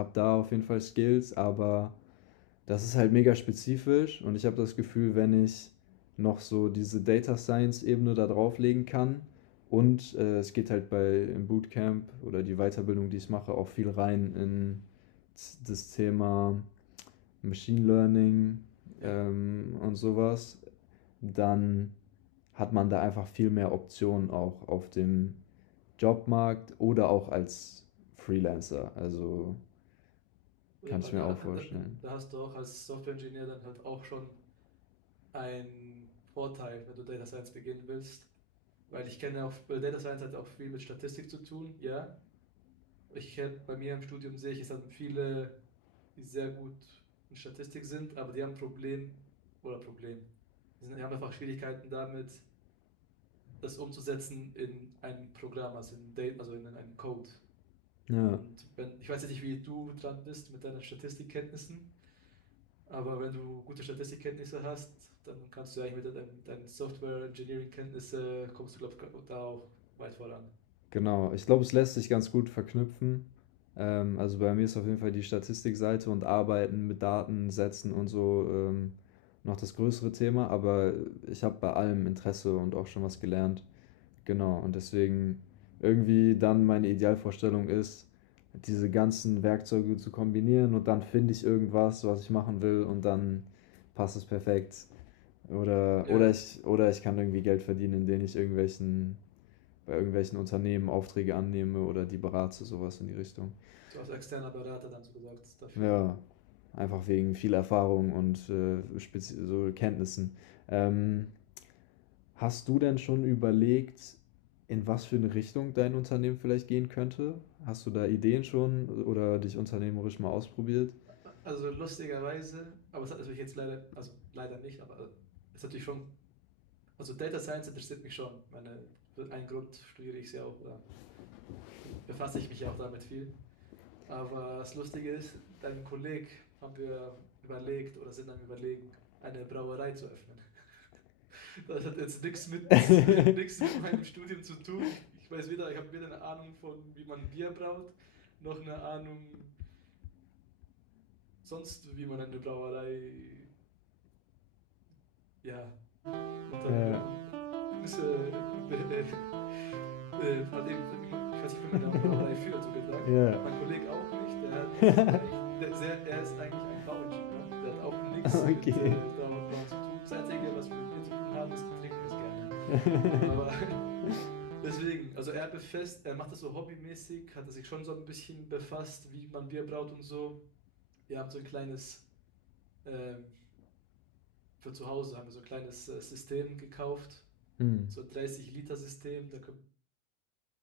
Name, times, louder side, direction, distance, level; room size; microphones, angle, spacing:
voice 1, 0.0-1.9 2.7-5.7 6.2-9.3 9.7-14.9 15.4-16.7 17.4-20.6 21.2-21.9 22.5-25.3 26.0-27.8 28.2-29.6 30.9-31.9 58.1-58.5 70.9-73.2 73.8-78.9 79.4-83.6 84.3-85.4 85.8-88.0 88.5-93.4 94.0-95.0 95.4-99.2 99.9-104.0 105.8-106.2 106.7-111.3 112.4-114.1 114.7-120.9 131.0-132.1 132.3-132.5 133.8-133.9 142.7-144.0 144.8-145.0 156.6-157.0 161.7-162.3 163.0-163.4 164.7-165.3 168.2-169.0 169.5-169.6 172.7-173.4 174.0-174.3 187.6-187.9, left 18 dB, 45° left, 0.4 m, -29 dB
voice 2, 30.8-34.3 35.3-36.1 36.4-38.2 38.9-42.1 43.1-45.5 46.2-47.0 47.3-49.1 49.6-50.2 50.8-52.4 53.6-57.4 58.2-58.5 58.8-61.8 62.2-62.3 62.9-69.7 70.0-70.4 96.0-96.3 103.9-106.0 121.4-125.1 125.5-126.0 127.0-128.9 129.2-130.8 131.8-133.3 134.1-138.9 139.2-140.9 141.3-142.6 143.0-145.0 145.3-149.5 151.4-153.5 155.4-155.7 156.5-157.2 157.7-163.0 163.4-164.7 165.2-165.3 165.6-172.8 173.2-173.8 174.6-180.3 181.1-182.0 182.8-183.3 184.6-187.2 188.0-189.6, right 3 dB, 20° right, 3.6 m, -41 dB
sound 1, 156.0-174.8, right 11 dB, 70° right, 1.3 m, -39 dB
13.5 x 5.4 x 7.4 m
supercardioid pair, 135°, 40 cm